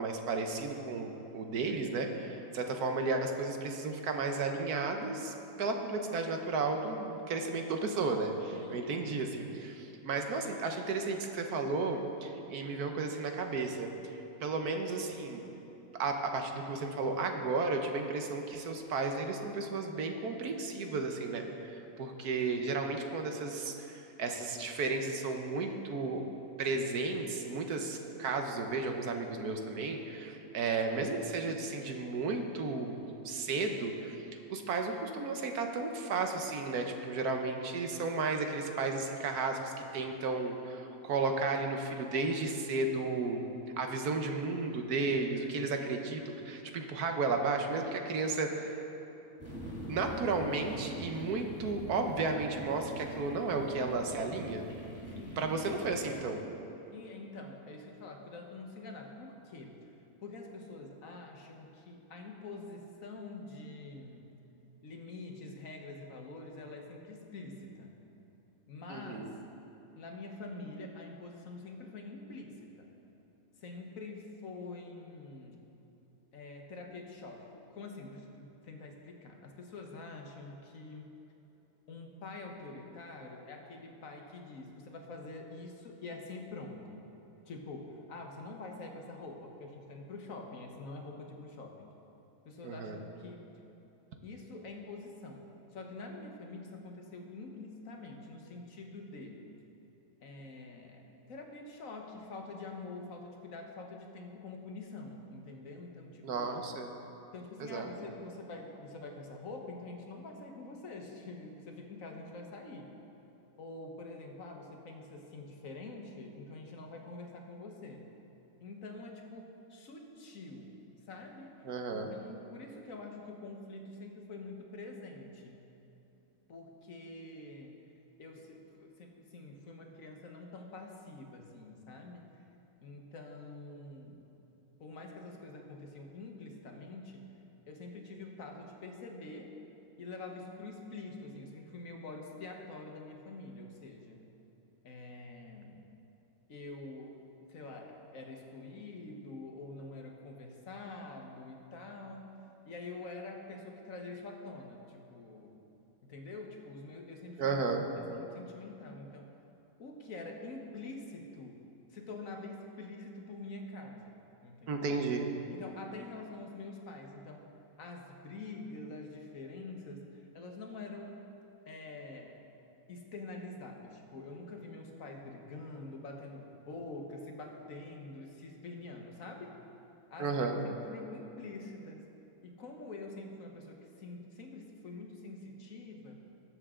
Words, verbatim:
mais parecido com o deles, né, de certa forma ele, as coisas precisam ficar mais alinhadas pela complexidade natural do crescimento da pessoa, né? Eu entendi, assim. Mas, nossa, acho interessante isso que você falou e me veio uma coisa assim na cabeça. Pelo menos, assim, a, a partir do que você me falou agora, eu tive a impressão que seus pais, eles são pessoas bem compreensivas, assim, né? Porque, geralmente, quando essas, essas diferenças são muito presentes, muitos casos eu vejo, alguns amigos meus também, é, mesmo que seja assim, de muito cedo, os pais não costumam aceitar tão fácil assim, né? Tipo, geralmente são mais aqueles pais assim, carrascos que tentam colocar ali no filho desde cedo a visão de mundo deles, o que eles acreditam, tipo, empurrar a goela abaixo, mesmo que a criança naturalmente e muito obviamente mostre que aquilo não é o que ela se alinha. Pra você não foi assim, então? Então, é isso que eu ia falar, cuidado pra não se enganar. Por quê? Porque as pessoas acham que a imposição de limites, regras e valores, ela é sempre explícita. Mas, uhum. na minha família, a imposição sempre foi implícita. Sempre foi é, terapia de choque. Como assim? Deixa eu tentar explicar. As pessoas acham que um pai autoritário é aquele pai que diz: você vai fazer isso e é assim pronto. Tipo, ah, você não vai sair com essa roupa porque a gente tá indo pro shopping, essa não é roupa de ir pro shopping. As pessoas uhum. acham que isso é imposição. Só que na minha família isso aconteceu implicitamente, no sentido de é, terapia de choque, falta de amor, falta de cuidado, falta de tempo como punição, entendeu? Então, tipo, nossa. Então, tipo assim, ah, você, você, vai, você vai com essa roupa, então a gente não vai sair com você. Você fica em casa, a gente vai sair. Ou, por exemplo, ah, você pensa assim diferente, então a gente não vai conversar com você. Então é tipo sutil, sabe? Uhum. Então, por isso que eu acho que o conflito sempre foi muito presente. Porque eu sempre assim, fui uma criança não tão passiva, assim, sabe? Então, por mais que essas coisas aconteciam implicitamente, eu sempre tive o tato de perceber e levar isso pro explícito, assim. Eu sempre fui meio bode expiatório da minha família, ou seja, é, eu, sei lá, era excluído ou não era conversado e tal, e aí eu era a pessoa que trazia isso à tona, tipo, entendeu? Tipo, os meus, eu sempre fui uhum. muito sentimental, então, o que era implícito se tornava explícito por minha causa. Entendi. Então, até em relação aos meus pais, então, as brigas, as diferenças, elas não eram é, externalizadas. Tipo, eu nunca vi meus pais brigando, batendo boca, se batendo, se esperneando, sabe? As uhum. coisas foram implícitas. E como eu sempre fui uma pessoa que sim, sempre fui muito sensitiva,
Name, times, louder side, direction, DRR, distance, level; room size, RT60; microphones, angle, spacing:
voice 1, 0.0-15.4 16.0-26.2 26.6-33.0 33.2-34.2 34.5-43.4 43.8-48.8 49.8-54.7 55.4-56.4 68.9-69.3 92.6-93.0 106.2-106.9 107.6-107.9 121.6-122.1 157.4-157.8 164.7-165.3 180.2-180.6, right 3 dB, 85° right, 4 dB, 1.5 m, -33 dB
voice 2, 8.5-9.6 55.2-55.7 56.9-59.8 60.2-64.4 64.8-68.0 68.7-69.3 70.0-72.9 73.6-75.7 76.3-81.2 81.9-87.1 87.5-91.9 92.4-93.5 94.2-99.4 100.2-106.5 107.3-112.9 113.6-118.1 118.6-121.5 121.9-125.6 126.5-127.9 128.2-132.4 132.8-134.3 134.8-137.3 137.7-139.5 140.0-144.2 144.8-145.9 146.5-147.2 147.5-152.3 152.6-155.5 156.0-157.6 157.9-159.3 159.8-161.6 161.9-164.9 165.5-167.5 167.8-171.2 171.6-172.4 172.9-179.5 180.1-182.1 182.4-186.2, left 3 dB, 60° left, 2 dB, 1.5 m, -46 dB
sound 1, 49.4-56.1, equal, 10° right, 2.6 m, -43 dB
20.0 x 6.9 x 3.7 m, 3.0 s
omnidirectional pair, 1.6 m